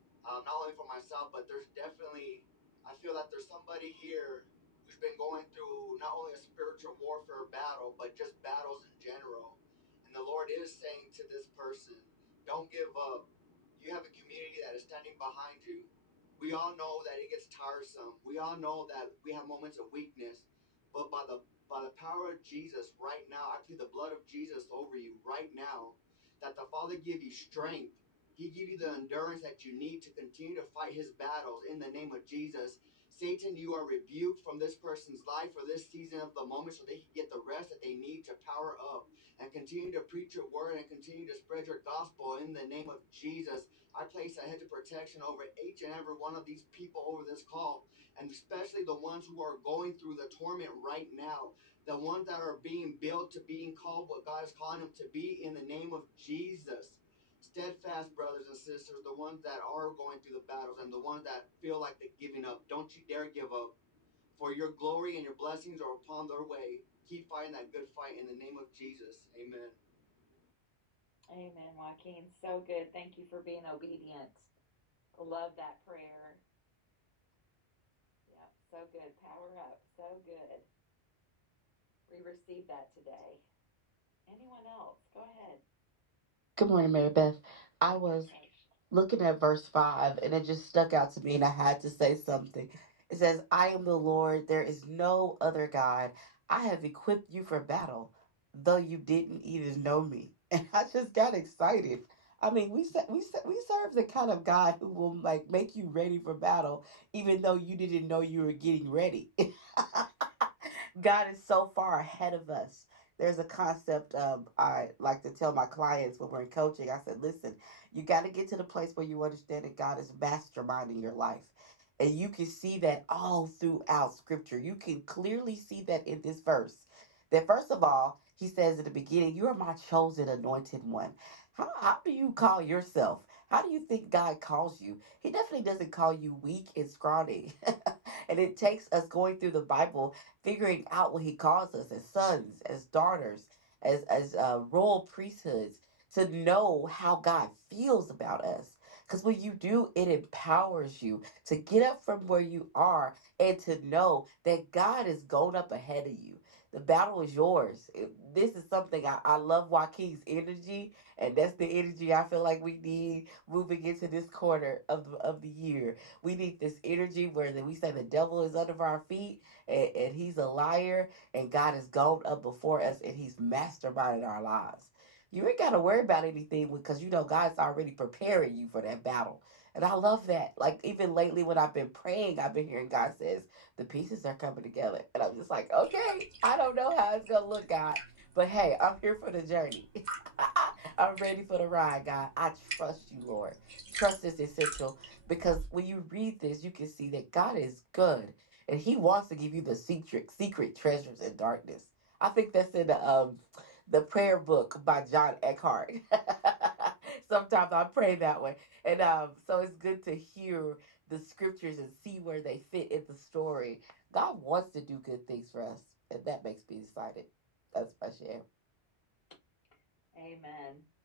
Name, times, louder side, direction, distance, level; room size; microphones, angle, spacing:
voice 1, 0.1-2.4 2.8-15.8 16.3-20.4 20.9-21.4 21.7-25.9 26.2-27.9 28.4-57.0 57.5-63.7 64.4-66.8 67.0-69.7, left 4 dB, 85° left, 1.4 m, -42 dB
voice 2, 71.3-74.3 75.2-76.4 78.3-80.7 82.1-83.4 84.3-85.6 88.0-88.7 220.1-220.9, left 4 dB, 60° left, 1.4 m, -47 dB
voice 3, 86.6-88.3 88.9-98.1 98.5-102.0 102.4-112.7 113.2-121.7 122.0-127.1 127.3-128.1 128.4-137.8 138.1-143.4 143.8-145.7 146.1-153.1 153.4-160.9 161.2-174.7 175.0-188.0 188.4-189.8 190.4-193.5 193.9-198.3 198.7-201.8 202.2-210.8 211.1-213.0 213.3-215.8 216.1-217.1 217.7-218.4, right 4 dB, 60° right, 0.3 m, -31 dB
sound 1, 185.8-195.7, right 3 dB, 40° right, 0.8 m, -45 dB
4.7 x 2.1 x 2.3 m
omnidirectional pair, 1.1 m